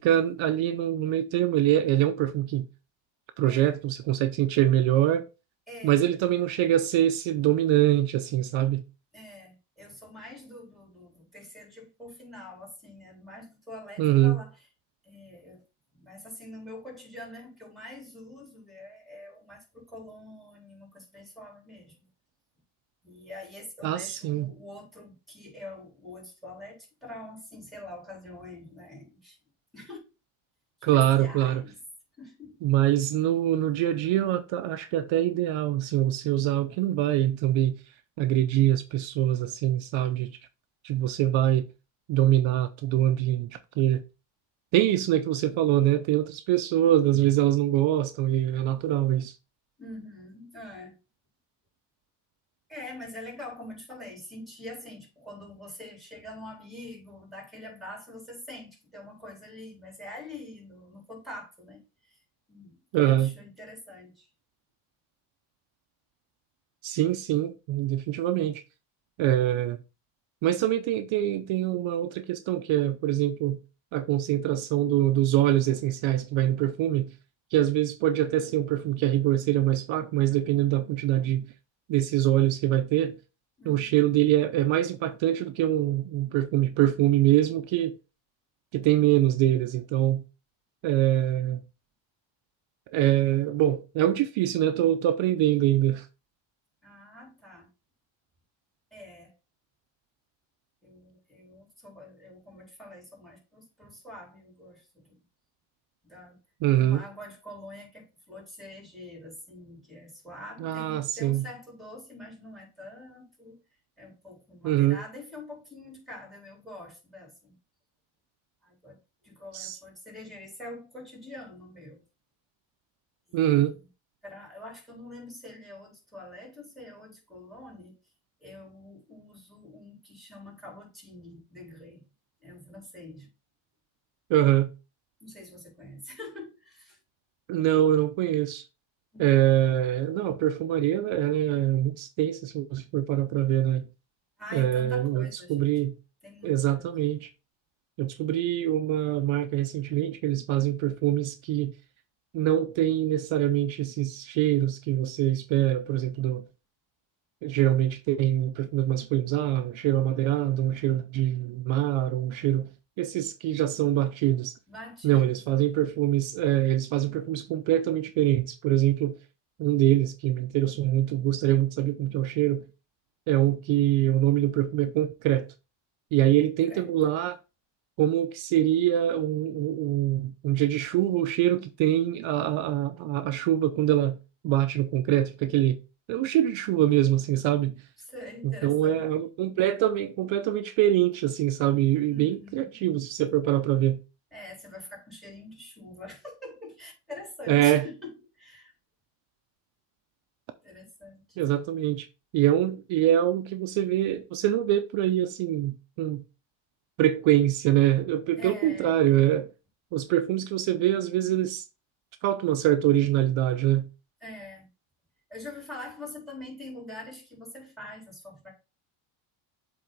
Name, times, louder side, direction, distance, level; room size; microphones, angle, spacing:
voice 1, 0.0-2.7 3.4-5.2 5.8-8.8 14.0-14.4 23.8-24.5 30.8-31.6 32.6-37.8 38.2-40.4 40.8-41.7 42.1-44.0 44.7-49.3 62.9-63.3 66.8-68.6 69.2-69.8 70.4-73.6 73.9-77.1 77.5-81.5 81.9-83.2 83.7-88.0 88.7-90.2 90.8-91.6 92.9-96.1 106.6-107.0 110.6-111.5 114.6-115.0 119.5-119.8 123.3-123.7 134.3-134.7 137.5-138.6 139.2-143.9 144.5-145.9 146.4-147.3 148.0-151.7 152.3-156.4 157.4-162.7 163.0-164.5 165.0-169.1 169.6-172.7 173.3-175.5 176.1-177.4 178.0-184.2 184.4-185.8 186.1-187.8 188.4-194.0 197.5-197.8 201.4-202.1 202.3-206.2 207.0-209.5 209.9-211.6 212.2-213.9, right 13 dB, 70° right, 0.8 m, -24 dB
voice 2, 3.4-3.8 5.7-6.0 9.1-14.6 15.0-15.6 15.9-22.1 23.0-29.4 29.7-30.0 30.8-31.8 32.2-32.6 49.8-50.9 52.7-62.2 62.5-64.3 83.6-84.1 91.3-91.4 96.8-97.7 98.9-99.3 100.8-105.2 106.0-106.4 106.7-113.6 114.0-117.5 118.6-119.0 119.2-122.0 123.3-123.9 124.2-127.9 128.4-132.0 132.4-133.3 135.2-137.0 139.1-139.3 144.4-145.7 146.2-146.9 164.7-165.6 176.3-176.9 188.1-189.0 192.1-192.9 194.3-198.7 200.6-201.4 208.4-208.9 214.2-214.7 215.3-218.5, left 1 dB, ahead, 3.9 m, -45 dB
7.7 x 3.9 x 3.9 m
cardioid pair, 135°, 49 cm